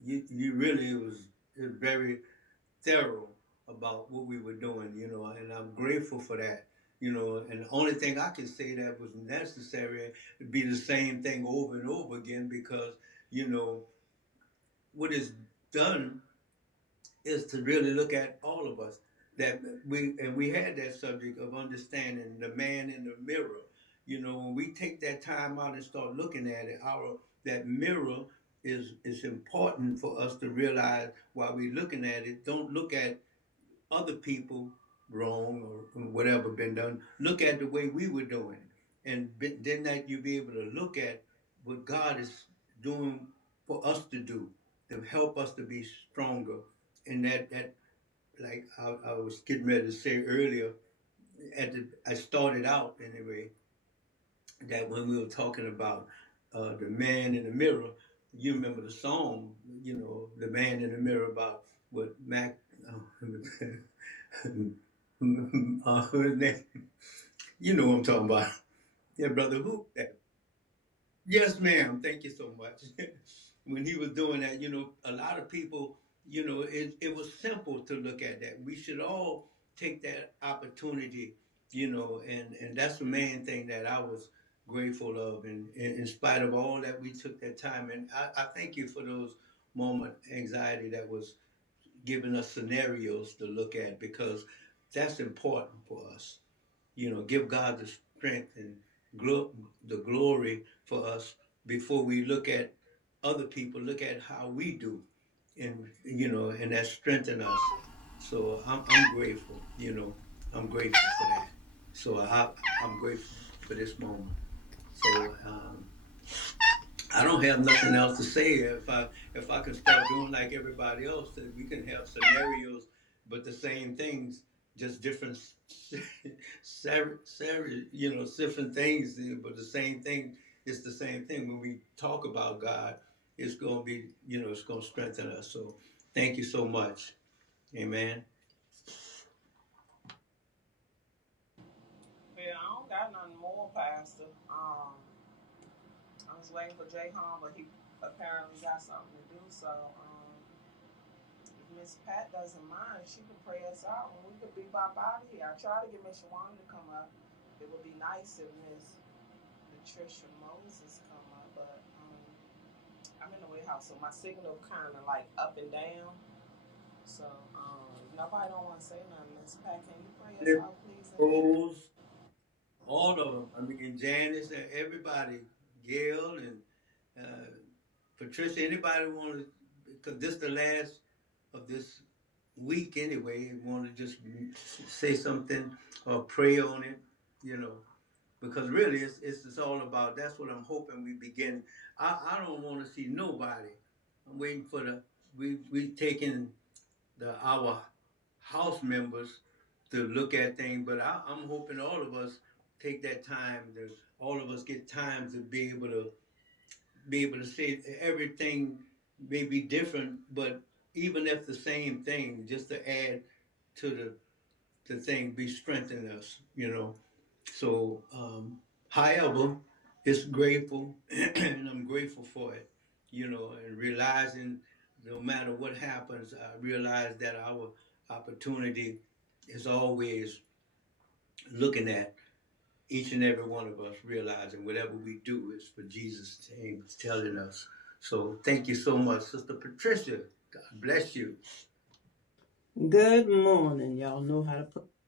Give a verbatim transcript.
you, you really it was it was very thorough about what we were doing, you know, and I'm grateful for that, you know. And the only thing I can say that was necessary would be the same thing over and over again, because, you know, what is done is to really look at all of us. That we and we had that subject of understanding the man in the mirror. You know, when we take that time out and start looking at it, our that mirror is is important for us to realize while we're looking at it. Don't look at other people wrong or whatever been done. Look at the way we were doing, and then that you be able to look at what God is doing for us to do to help us to be stronger. And that that like I, I was getting ready to say earlier, at the I started out anyway, that when we were talking about uh, the man in the mirror, you remember the song, you know, the man in the mirror about what Mac, oh, uh, his name, you know what I'm talking about. Yeah, Brother Hoop. That. Yes, ma'am. Thank you so much. When he was doing that, you know, a lot of people, you know, it, it was simple to look at that. We should all take that opportunity, you know, and, and that's the main thing that I was grateful of. And, and in spite of all that, we took that time. And I, I thank you for those moment anxiety that was giving us scenarios to look at, because that's important for us. You know, give God the strength and glo- the glory for us before we look at other people, look at how we do. And, you know, and that strengthened us. So I'm, I'm grateful, you know, I'm grateful for that. So I, I'm grateful for this moment. So um, I don't have nothing else to say. If I if I can start doing like everybody else, that we can have scenarios, but the same things, just different, ser- ser- you know, different things, but the same thing is the same thing. When we talk about God, it's going to be, you know, it's going to strengthen us. So thank you so much. Amen. Yeah, I don't got nothing more, Pastor. Um, I was waiting for Jay home, but he apparently got something to do. So um, if Miss Pat doesn't mind, she could pray us out and we could be bop out of here. I tried to get Miss Shawana to come up. It would be nice if Miss Patricia Moses come up, but um, I'm in the warehouse, so my signal kind of like up and down. So um, if nobody don't want to say nothing, Miss Pat, can you pray us yeah. out, please? Rose, all of them. I mean, Janice and everybody, Gail and uh, Patricia, anybody want to, because this is the last of this week anyway, want to just say something or pray on it, you know. Because really, it's, it's it's all about, that's what I'm hoping we begin. I, I don't want to see nobody. I'm waiting for the, we we taking the our house members to look at things, but I, I'm hoping all of us take that time, to, all of us get time to be able to, be able to say everything may be different, but even if the same thing, just to add to the, the thing, be strengthening us, you know. So, um, however, it's grateful, and I'm grateful for it, you know, and realizing no matter what happens, I realize that our opportunity is always looking at each and every one of us, realizing whatever we do is for Jesus' name, telling us. So thank you so much, Sister Patricia. God bless you. Good morning. Y'all know how to put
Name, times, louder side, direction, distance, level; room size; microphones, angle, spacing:
voice 1, 0.0-1.2 1.6-2.3 2.8-3.3 3.7-6.6 7.0-12.9 13.3-13.8 14.9-15.4 15.7-16.2 17.2-18.9 19.4-23.6 24.1-27.2 27.4-28.2 28.6-33.2 33.9-34.7 35.1-38.7 39.0-41.2 41.6-42.4 42.8-43.3 43.7-44.5 44.9-46.6 47.1-47.7 48.4-50.8 51.3-53.5 54.6-57.9 58.3-61.6 61.9-62.5 62.8-64.7 65.2-68.6 69.2-69.8 71.3-75.9 76.2-79.4 79.8-81.3 81.7-84.3 84.7-89.3 89.7-91.3 92.0-94.7 94.9-96.4 97.0-98.8 99.1-100.6 100.9-101.3 101.6-102.7 103.2-105.0 105.6-107.7 108.2-110.1 110.5-111.5 111.9-114.3 114.9-115.9 116.2-116.5 117.0-122.8 123.3-124.4 124.8-130.3 130.7-133.0 133.4-135.7 136.1-137.1 137.7-138.2 138.9-139.2 170.4-170.6 171.2-171.8 172.9-175.4 175.8-176.6 177.2-177.6 178.2-179.4 179.9-181.0 181.5-182.0 182.6-187.0 187.4-187.8 188.4-193.7 194.3-195.0 195.3-196.5 197.2-197.9 198.4-199.4 199.9-202.4 202.8-206.1 207.0-208.7 209.2-210.6 210.9-213.2 213.8-214.1 214.9-216.9 217.5-218.6 218.9-219.6 220.0-222.6 223.1-224.6 225.0-227.7 228.1-228.9 229.5-230.4 231.4-232.1 232.9-240.2 240.5-241.6, right 1 dB, 65° right, 1.1 m, -33 dB
Cat, 107.4-108.1 108.4-108.6 108.9-109.9 110.4-110.5 110.8-111.4 112.6-113.0 113.8-113.9 114.2-115.3 115.6-115.8 116.5-116.8 117.3-117.4 117.7-118.2 118.6-120.3 121.1-121.7 121.9-122.6, left 1 dB, 5° left, 0.5 m, -26 dB
voice 2, 141.6-170.7 171.0-171.4 172.1-172.3 172.8-172.9, right 2 dB, 30° right, 1.0 m, -43 dB
voice 3, 242.8-244.8, left 4 dB, 65° left, 0.4 m, -25 dB
3.6 x 2.1 x 2.9 m
head